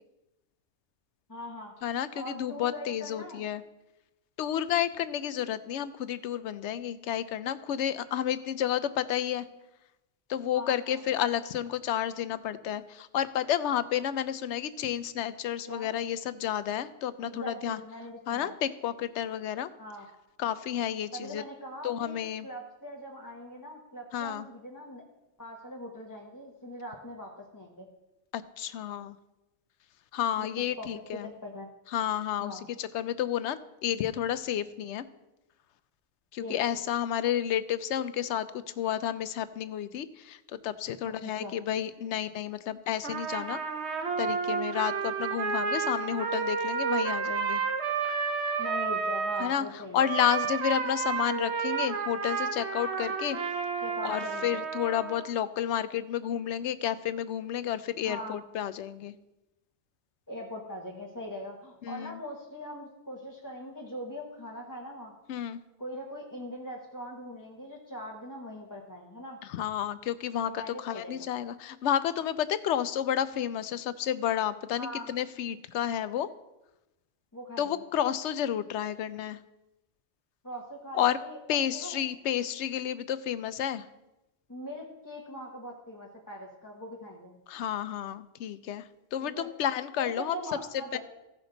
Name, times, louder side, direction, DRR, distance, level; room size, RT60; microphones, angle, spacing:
voice 1, 1.3-1.7 2.1-3.4 10.5-11.0 15.7-15.9 17.2-18.5 19.8-20.1 21.1-25.0 25.4-27.9 30.4-30.9 31.4-31.7 32.4-32.7 36.4-36.6 41.0-41.6 48.6-50.0 53.8-54.6 58.0-58.4 60.3-65.1 65.8-69.4 70.5-71.2 74.8-75.1 77.3-77.8 80.4-82.0 84.5-87.4 89.2-89.5 90.0-91.0, equal, 20° left, -2 dB, 1.0 m, -41 dB
voice 2, 1.8-3.6 4.4-9.4 10.3-17.8 18.3-19.7 20.4-21.4 21.8-22.5 24.1-24.5 28.3-29.1 30.1-31.3 31.9-35.0 36.3-43.6 44.2-47.6 49.4-49.7 49.9-53.4 54.0-59.1 61.8-62.2 65.3-65.6 69.5-76.3 77.6-79.4 80.9-81.2 81.5-83.8 87.5-90.3 90.9-91.0, left 10 dB, 85° left, 14 dB, 0.9 m, -31 dB
Trumpet, 43.0-49.5 50.0-55.3, right 5 dB, 75° right, 1.2 m, -31 dB
16.0 x 6.0 x 3.9 m, 0.99 s
omnidirectional pair, 1.2 m